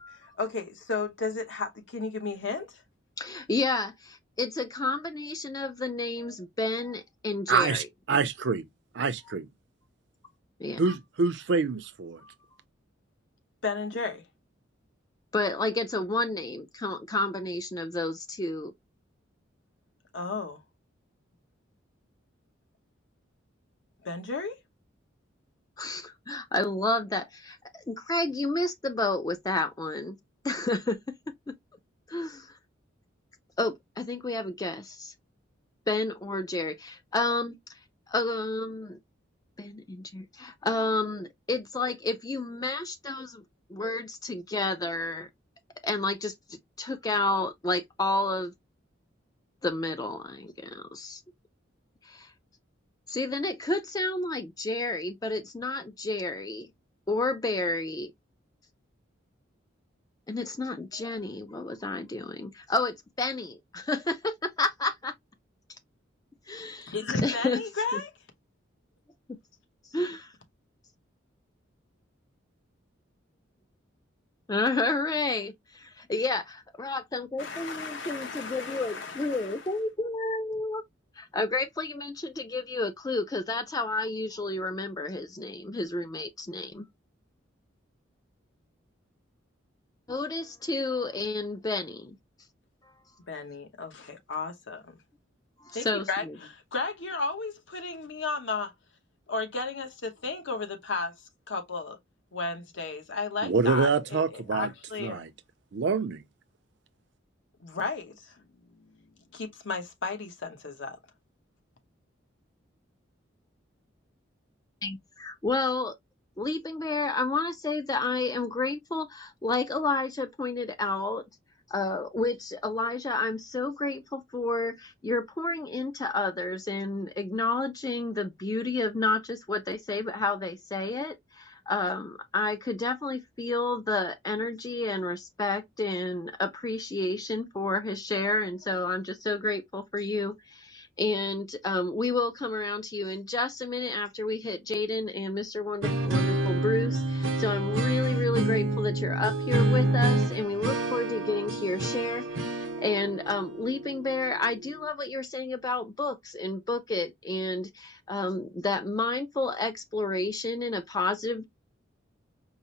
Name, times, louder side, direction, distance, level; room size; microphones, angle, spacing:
voice 1, 0.1-2.8 13.6-14.2 20.1-20.6 24.0-24.6 66.9-68.1 77.4-79.7 93.3-95.0 95.7-98.7 99.3-101.2 101.5-102.0 102.3-105.3 107.6-108.4 109.3-111.0, left 4 dB, 65° left, 0.9 m, -33 dB
voice 2, 3.2-7.9 10.6-10.8 12.2-12.3 15.3-18.7 25.8-30.2 30.4-31.0 32.1-32.6 33.6-35.1 35.9-37.6 38.1-39.0 39.6-43.4 43.7-45.3 45.8-48.5 49.6-51.2 52.1-52.3 53.1-56.7 57.1-58.1 60.3-65.1 66.5-66.9 67.2-67.6 67.9-68.0 69.9-70.3 74.5-80.8 81.2-86.8 90.1-92.2 95.7-96.1 114.8-116.0 116.4-121.2 121.7-161.4, left 3 dB, 20° left, 0.4 m, -30 dB
voice 3, 7.5-8.6 8.9-9.5 10.8-12.2 103.4-104.7 105.0-105.3 105.7-106.2, right 4 dB, 60° right, 0.5 m, -26 dB
sound 1, 145.8-154.8, right 1 dB, 80° right, 0.8 m, -28 dB
4.7 x 2.0 x 2.7 m
head